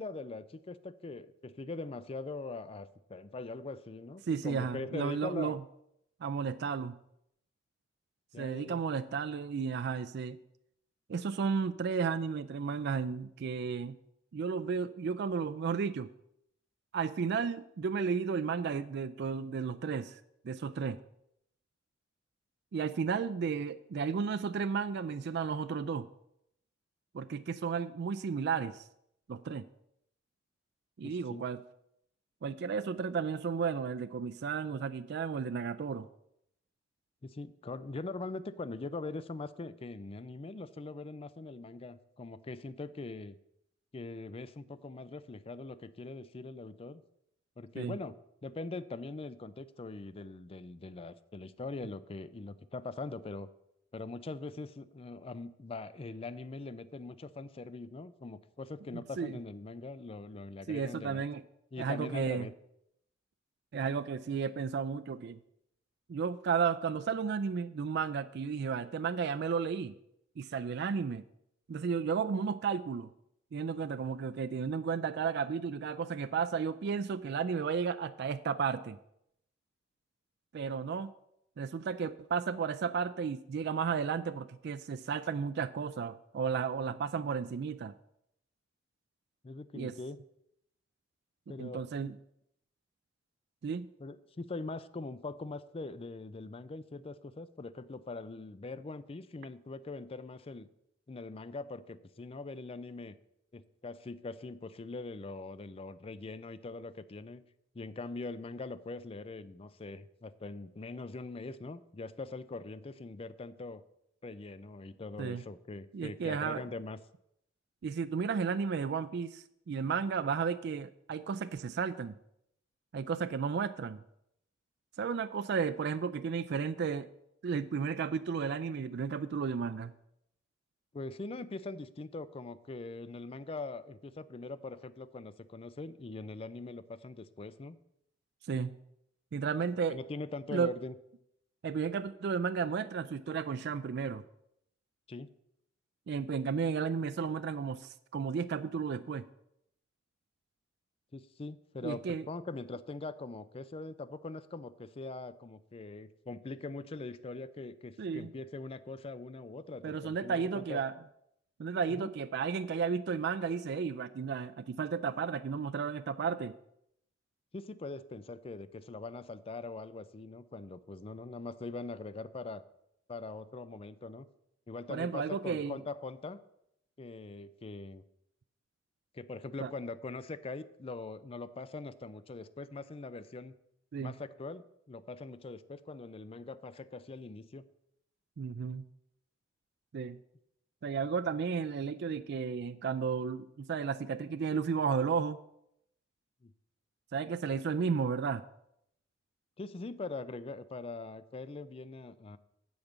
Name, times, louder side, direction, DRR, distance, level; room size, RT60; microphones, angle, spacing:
voice 1, 0.0-5.6 8.3-8.8 31.0-31.4 37.2-43.4 43.9-47.0 47.6-48.2 48.4-53.5 53.9-61.2 61.7-62.5 89.4-90.2 91.5-91.8 94.0-100.7 101.1-103.2 103.5-107.4 107.7-113.8 114.2-117.0 130.9-137.8 139.6-140.9 145.1-145.3 151.1-152.0 152.3-160.8 161.9-162.1 167.5-172.6 173.1-174.3 174.7-176.4 177.0-178.0 179.1-183.5 184.0-187.6 196.4-196.5 199.6-202.4, left 3 dB, 30° left, 15 dB, 0.4 m, -42 dB
voice 2, 4.3-5.6 6.2-7.0 8.4-10.4 11.1-13.9 14.3-16.1 16.9-20.2 20.4-21.0 22.7-26.1 27.1-28.9 29.3-29.7 31.0-31.6 32.4-36.1 47.8-48.0 59.2-59.4 60.7-61.4 61.8-62.5 63.7-65.4 66.1-69.9 70.4-71.2 71.7-73.1 73.5-79.0 80.5-81.1 81.6-87.9 89.7-89.9 91.6-92.2 93.6-93.9 115.2-115.4 115.9-116.6 117.8-122.2 122.9-124.0 125.0-127.1 127.4-129.9 138.5-138.7 139.3-140.0 140.5-140.7 141.6-144.2 146.1-149.2 151.8-152.2 158.0-158.3 159.8-160.9 161.6-166.5 174.9-175.8 179.6-179.7 183.9-184.1 188.4-188.8 189.9-190.2 190.8-195.4 197.1-198.4, right 6 dB, 60° right, 10 dB, 0.4 m, -33 dB
7.9 x 5.1 x 7.2 m, 0.77 s
head